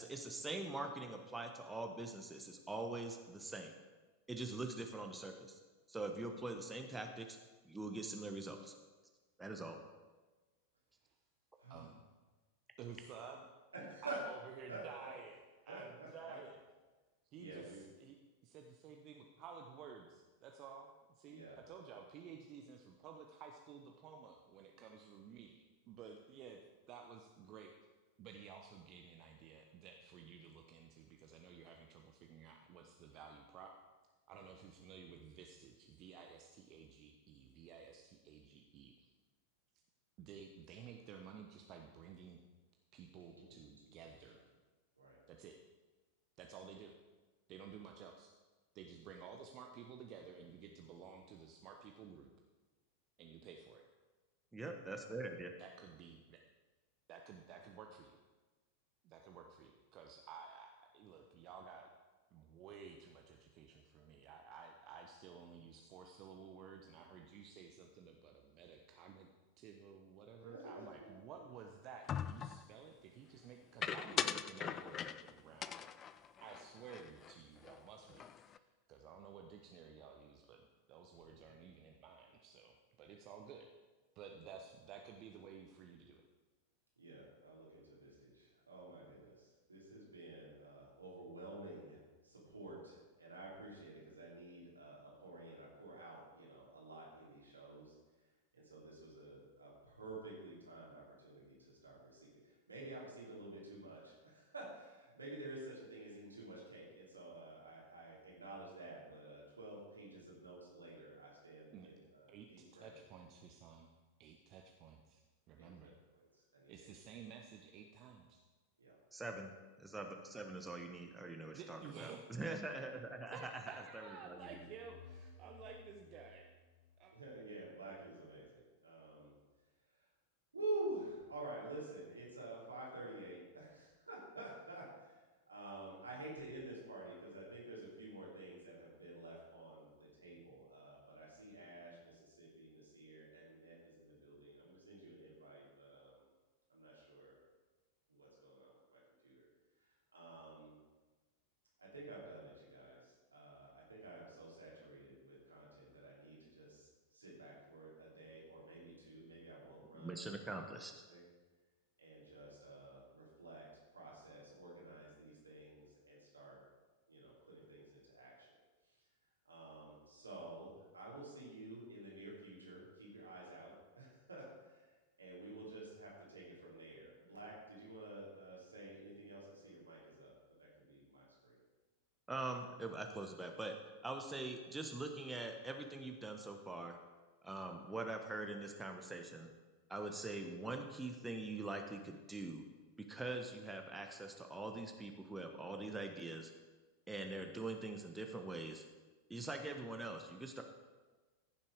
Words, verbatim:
It's the same marketing applied to all businesses. It's always the same. It just looks different on the surface. So if you employ the same tactics, you will get similar results. That is all. Um, son, I'm over here dying. I'm dying. He yeah, just he, he said the same thing with college words. That's all. See, yeah. I told y'all, P H D stands for public high school diploma when it comes from me. But yeah, that was great. But he also gave me an idea that for you to look into, because I know you're having trouble figuring out what's the value prop. I don't know if you're familiar with Vistage, V I S T A G E, V I S T A G E. They they make their money just by bringing people together. Right. That's it. That's all they do. They don't do much else. They just bring all the smart people together, and you get to belong to the smart people group, and you pay for it. Yep, that's fair. Yeah. That could be that, that could that could work for you. That could work for you, because I, I look, y'all got way too much education for me. I, I I still only use four syllable words, and I heard you say something about a metacognitive or whatever. I'm like, what was that? Did you spell it? Did he just make it come out? I swear to you, that must be, because I don't know what dictionary y'all use, but those words aren't even in mine. So, but it's all good. But that's that could be the way for you to do it. Yeah, I'll look into Vistage. Oh my goodness, this has been uh, overwhelming support, and I appreciate it, because I need uh, a pour in, I pour out, you know, a lot in these shows, and so this was a, a perfectly timed opportunity to start receiving. Maybe I'm receiving a little bit too much. Maybe there is such a thing as eating too much cake, and so uh, I, I acknowledge that. But uh, twelve pages of notes later, I stand in uh, eight touch points, Hussam. Eight touch points. Remember, it's the same message eight times. Yeah. Seven. It's not, seven is all you need. I already know what you're talking about. I'm like him. I'm like this guy. Yeah, Black is amazing. Um, woo! All right, listen. It's uh, five thirty-eight. um, I hate to end this party, because I think there's a few more things that have been left on the table. Uh, but I see Ash, Mississippi, Nasir, and Ned is in the building. I'm gonna send you an invite, but um, I'm not sure what's going on with my computer. Um, I think I've done it, you guys. Uh, I think I'm so saturated with content that I need to just sit back for a day, or maybe two. Maybe I won't run. Mission accomplished. And just uh, reflect, process, organize these things, and start, you know, putting things into action. Um, so I will see you in the near future. Keep your eyes out. And we will just have to take it from there. Black, did you want to uh, say anything else? I see your mic is up, but that could be my screen. Um, I closed it back, but I would say, just looking at everything you've done so far, um, what I've heard in this conversation, I would say one key thing you likely could do, because you have access to all these people who have all these ideas, and they're doing things in different ways, just like everyone else, you could start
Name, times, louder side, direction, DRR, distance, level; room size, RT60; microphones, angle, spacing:
voice 1, 0.0-3.7 4.3-5.6 5.9-7.4 7.6-8.7 9.4-9.8 54.5-55.5 119.1-119.5 119.8-123.5 123.9-124.5 159.9-160.9 182.3-183.7 184.0-187.0 187.4-189.5 189.9-192.6 193.1-196.5 197.1-198.8 199.3-200.6, right 2 dB, 10° right, 4 dB, 1.1 m, -44 dB
voice 2, 11.6-12.0 13.7-14.3 14.7-15.1 15.7-16.4 17.3-17.8 21.2-21.6 34.3-34.5 43.3-44.4 45.0-45.2 70.4-71.1 81.3-81.4 87.0-97.9 98.5-112.9 115.6-116.9 118.8-118.9 122.8-122.9 127.1-129.4 130.5-135.1 135.4-146.2 146.7-147.4 148.1-149.4 150.1-150.8 151.8-160.8 161.1-161.2 162.0-163.6 163.9-166.6 167.1-168.5 169.4-174.9 175.2-180.3 180.6-181.6, right 2 dB, 80° right, -3 dB, 3.4 m, -51 dB
voice 3, 12.8-13.5 14.0-15.4 15.7-16.6 17.3-18.2 18.4-27.7 28.2-33.8 34.3-39.1 40.2-42.4 42.9-44.4 45.3-45.6 46.4-46.9 47.5-48.3 48.7-52.3 53.2-53.8 55.6-56.4 57.1-58.2 59.0-61.9 62.3-69.3 69.6-75.9 76.4-80.6 80.9-83.7 84.1-86.2 111.7-111.9 112.3-113.9 114.2-115.2 115.5-116.0 116.7-118.4 121.5-122.2 123.3-126.5 127.0-127.2, right 6 dB, 35° right, 3 dB, 0.9 m, -54 dB
sound 1, 72.1-72.7 73.8-75.3 75.6-77.3 77.6-77.8 78.1-78.6, left 8 dB, 25° left, 0.4 m, -41 dB
sound 2, 124.0-127.6, left 5 dB, 70° left, 1.0 m, -59 dB
15.0 x 7.3 x 4.8 m, 1.2 s
figure-of-eight pair, 90°, 0 cm